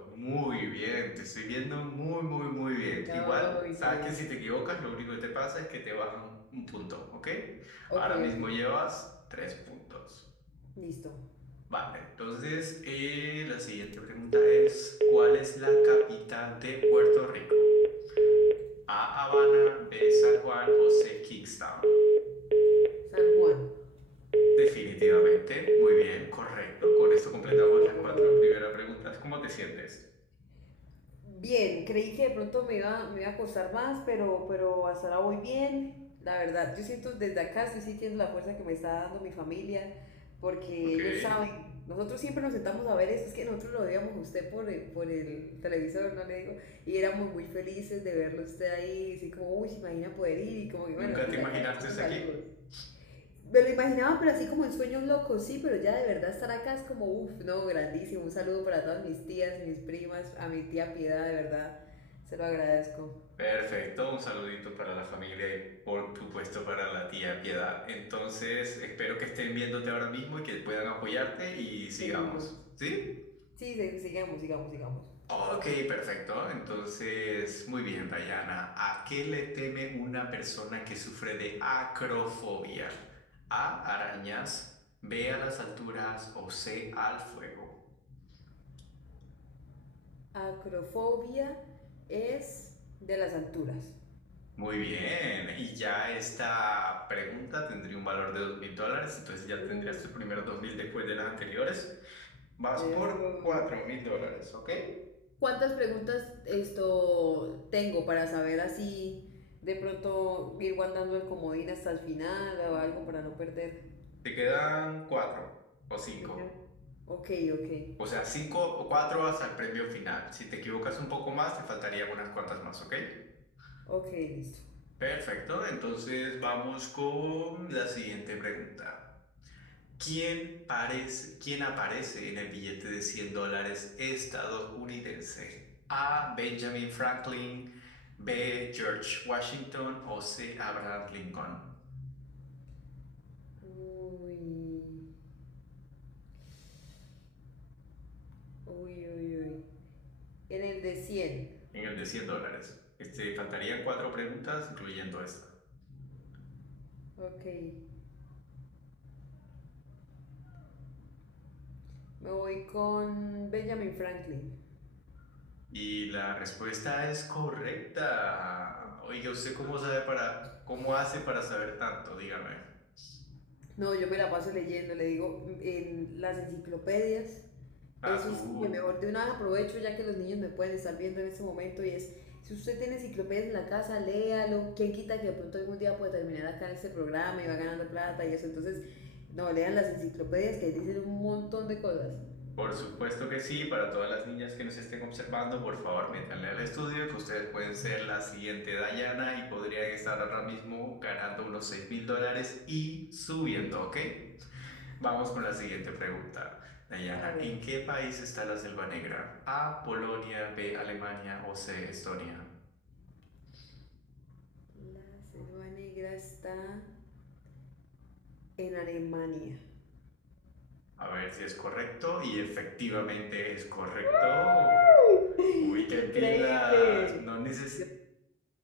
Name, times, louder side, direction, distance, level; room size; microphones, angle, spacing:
voice 1, 0.0-9.0 9.3-10.2 11.7-17.7 18.1-18.4 18.9-21.9 24.6-30.0 41.0-41.3 51.0-52.2 52.7-52.9 63.4-65.6 65.8-72.5 72.8-73.0 75.3-83.0 83.5-84.6 85.0-87.7 94.6-102.3 102.6-104.9 112.7-112.8 114.2-115.4 115.9-116.4 118.0-123.1 123.6-123.8 125.0-129.0 129.5-129.7 130.0-135.6 135.9-141.6 151.7-152.7 153.1-155.4 165.7-170.4 170.7-172.6 173.0-173.2 178.0-178.7 192.6-204.1 204.5-212.5 213.5-213.7 221.0-224.7 225.6-227.8, left 2 dB, 85° left, 1.3 m, -35 dB
voice 2, 3.1-4.2 7.9-8.5 10.8-11.3 18.3-18.4 23.1-23.7 27.4-28.4 31.2-41.5 41.8-52.4 52.9-63.2 72.0-72.5 73.6-75.1 90.3-91.7 92.1-92.7 93.0-93.9 99.6-100.1 102.8-103.6 105.4-109.2 109.6-113.9 116.2-116.5 117.1-118.0 123.9-124.6 141.9-142.3 143.6-145.0 146.5-147.0 148.7-149.6 150.5-151.5 155.9-156.8 157.2-158.0 160.3-160.7 162.2-164.5 168.8-169.0 173.8-177.4 178.1-192.6 196.6-196.7 197.8-197.9 203.5-203.7 204.5-204.9 207.1-207.5 214.7-216.9 218.6-219.6 224.0-227.2 227.8-227.9, left 5 dB, 65° left, 0.3 m, -32 dB
sound 1, 14.3-14.7 15.0-15.4 15.7-16.1 16.8-17.2 17.5-17.9 18.2-18.6 19.3-19.7 20.0-20.4 20.7-21.1 21.8-22.2 22.5-22.9 23.2-23.6 24.3-24.7 25.0-25.4 25.7-26.1 26.8-27.2 27.5-27.9 28.2-28.6, right 2 dB, 35° right, 0.3 m, -21 dB
7.9 x 6.5 x 2.6 m
head